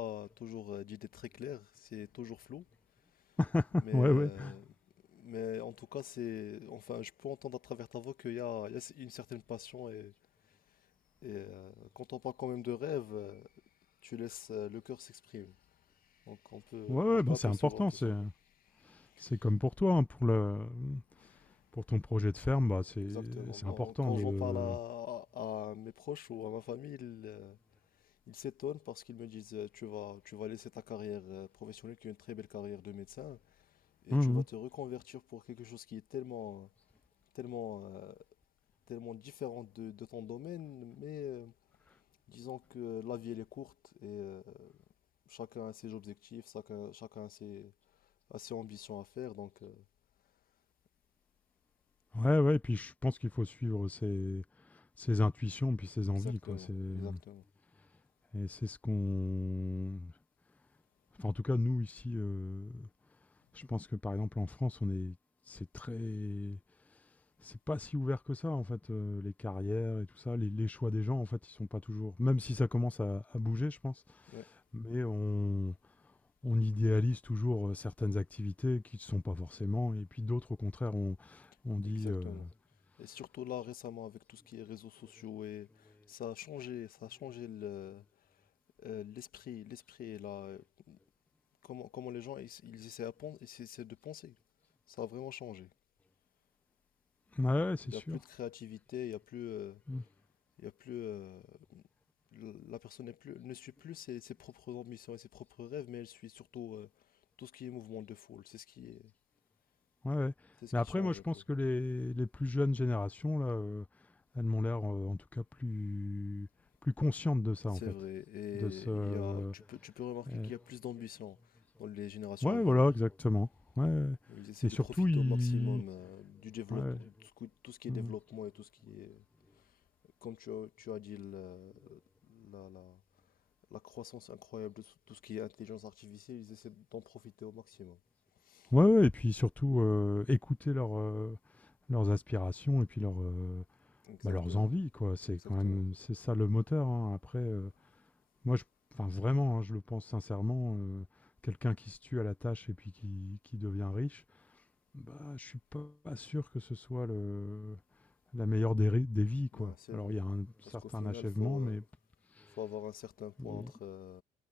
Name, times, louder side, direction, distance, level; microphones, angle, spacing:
voice 1, 0.0-2.6 3.8-4.6 5.1-10.1 11.2-13.5 14.0-15.5 16.1-17.8 18.8-19.3 21.2-21.5 23.1-27.6 28.3-33.7 34.0-36.7 37.3-38.2 38.9-41.5 42.3-44.7 45.3-47.7 48.3-49.8 56.1-57.4 74.3-74.4 81.8-82.5 83.0-88.0 88.8-91.0 91.6-94.4 94.9-95.7 97.9-99.8 100.6-101.8 102.3-106.9 107.4-109.1 110.6-111.2 117.7-121.4 121.8-122.9 124.3-129.2 130.2-132.0 132.3-133.0 133.7-138.0 138.5-138.7 144.0-144.7 145.4-145.8 159.5-160.2 160.6-161.8 162.5-164.2, left 10 dB, 60° left, 1.5 m, -44 dB
voice 2, 3.4-4.5 16.9-18.3 18.8-21.3 21.7-24.8 34.1-34.5 52.1-57.2 58.3-60.1 61.2-62.9 63.5-65.2 65.5-66.6 67.4-75.7 76.4-82.5 97.3-98.2 99.9-100.0 110.0-113.8 114.3-116.5 116.8-117.9 118.5-119.5 120.3-120.5 122.4-123.5 123.8-124.2 124.6-125.8 126.7-127.0 127.9-128.1 138.7-143.6 144.2-147.7 148.4-148.6 148.9-151.1 151.4-154.2 154.9-157.8 158.3-161.8 162.3-162.6 163.4-163.7, left 2 dB, 10° left, 0.5 m, -33 dB
cardioid pair, 110°, 17 cm